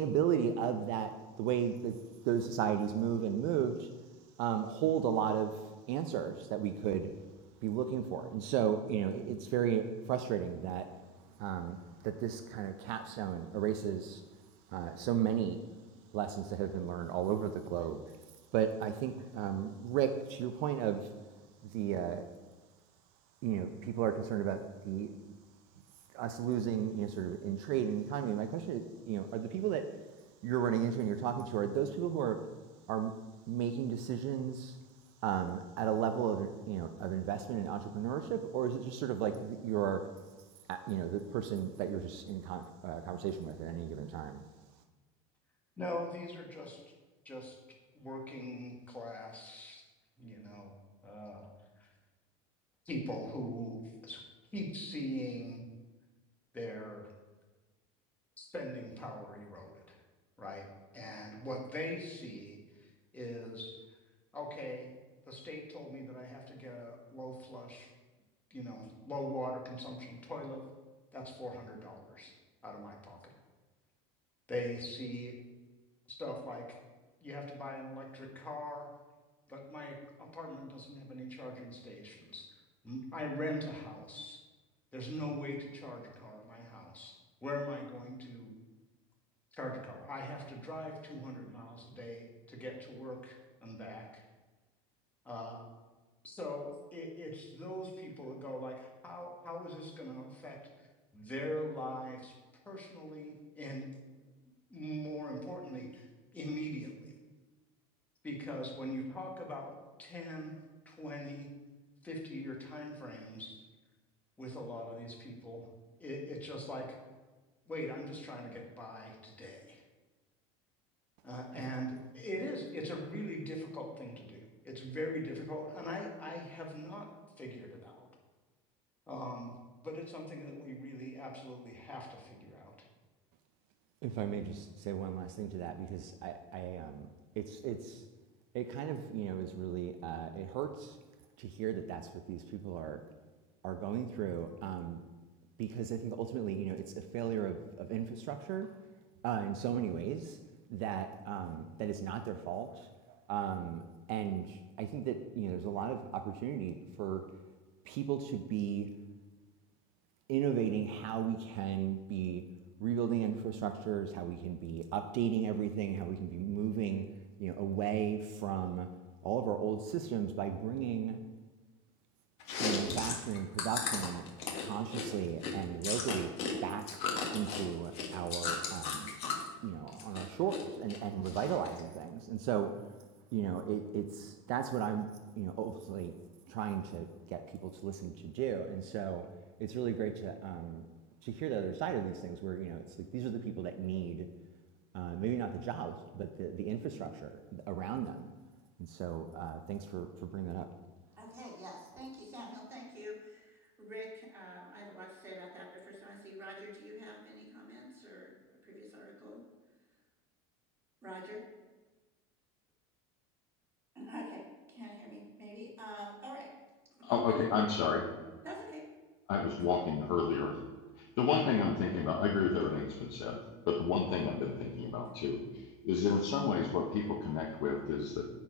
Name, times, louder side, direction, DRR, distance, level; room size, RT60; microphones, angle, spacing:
voice 1, 0.0-2.0 2.2-3.9 4.4-7.1 7.6-14.2 14.7-15.6 16.1-21.1 21.6-22.3 23.4-25.1 26.1-30.1 30.4-32.4 32.9-33.1 33.5-34.8 35.2-40.0 40.7-44.4 121.5-121.6 134.0-137.1 137.4-138.1 138.5-141.0 141.4-143.1 143.6-145.0 145.6-148.8 149.2-150.4 150.7-153.8 154.1-157.3 157.9-158.9 160.3-162.4 162.8-167.1 167.4-168.9 169.2-171.2 172.6-174.3 174.6-176.3 176.6-177.0 177.3-179.1 179.6-182.9 183.3-186.2 186.5-190.8 191.2-194.3 194.9-198.3 198.8-200.7, right 9 dB, 65° right, 8 dB, 0.5 m, -35 dB
voice 2, 45.8-46.8 47.2-47.6 47.9-49.8 50.2-50.7 51.0-51.5 51.8-51.9 52.8-54.2 54.5-55.6 56.5-57.1 58.4-60.0 60.4-60.7 60.9-63.9 64.3-64.9 65.3-67.9 68.5-70.6 71.1-72.3 72.6-73.3 74.5-75.3 76.1-76.8 77.2-78.9 79.5-82.5 82.8-84.4 84.9-88.5 89.5-94.2 95.2-95.6 96.2-100.9 101.1-102.4 102.6-103.9 104.7-107.1 108.2-110.5 110.8-111.5 112.0-113.7 114.4-115.7 116.0-116.9 117.7-119.8 121.2-127.1 127.4-128.1 129.1-129.5 129.8-132.9, equal, 10° left, -1 dB, 1.6 m, -42 dB
Chewing mastication, 172.4-176.5 176.8-179.5 179.9-180.6 180.9-181.8, left 5 dB, 50° left, 1.5 m, -36 dB
voice 3, 201.2-209.4 211.0-211.4 213.9-216.5 217.0-217.4 218.4-218.8, equal, 20° right, -2 dB, 2.2 m, -47 dB
voice 4, 217.0-218.1 219.3-220.6 221.0-223.4 223.7-228.2, left 6 dB, 75° left, 2 dB, 0.8 m, -32 dB
9.6 x 4.5 x 4.6 m, 1.2 s
supercardioid pair, 140°, 13 cm